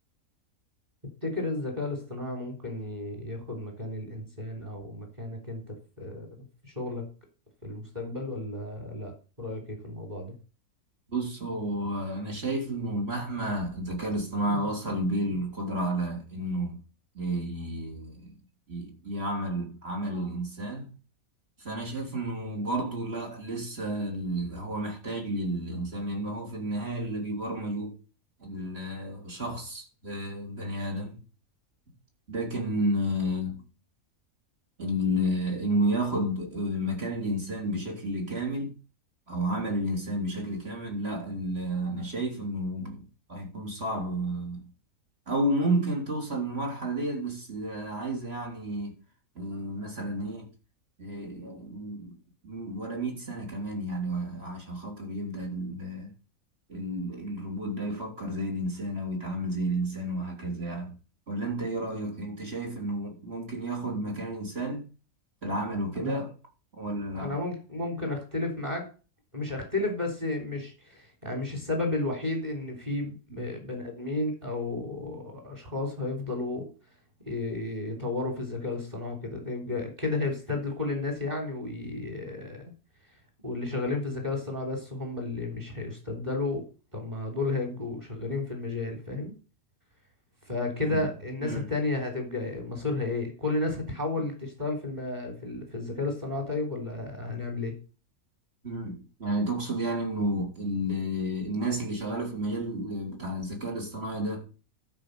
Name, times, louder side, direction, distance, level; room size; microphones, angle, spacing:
voice 1, 1.2-5.6 6.0-6.3 6.6-7.0 7.6-9.1 9.4-10.3 14.5-14.6 66.0-66.2 67.1-68.9 69.3-76.7 77.3-82.6 83.4-86.6 86.9-89.3 90.5-97.7, left 2 dB, 30° right, 3.8 m, -32 dB
voice 2, 11.1-16.8 17.1-18.3 18.7-20.9 21.6-28.0 28.4-31.2 32.3-33.6 34.8-38.7 39.3-43.0 43.3-44.7 45.3-48.9 49.4-50.5 51.0-52.2 52.4-56.1 56.7-60.9 61.3-64.9 65.4-66.3 66.7-67.4 73.3-73.5 90.8-91.1 91.4-91.7 98.6-104.5, right 1 dB, 45° right, 4.0 m, -31 dB
12.5 x 5.8 x 6.8 m
omnidirectional pair, 1.5 m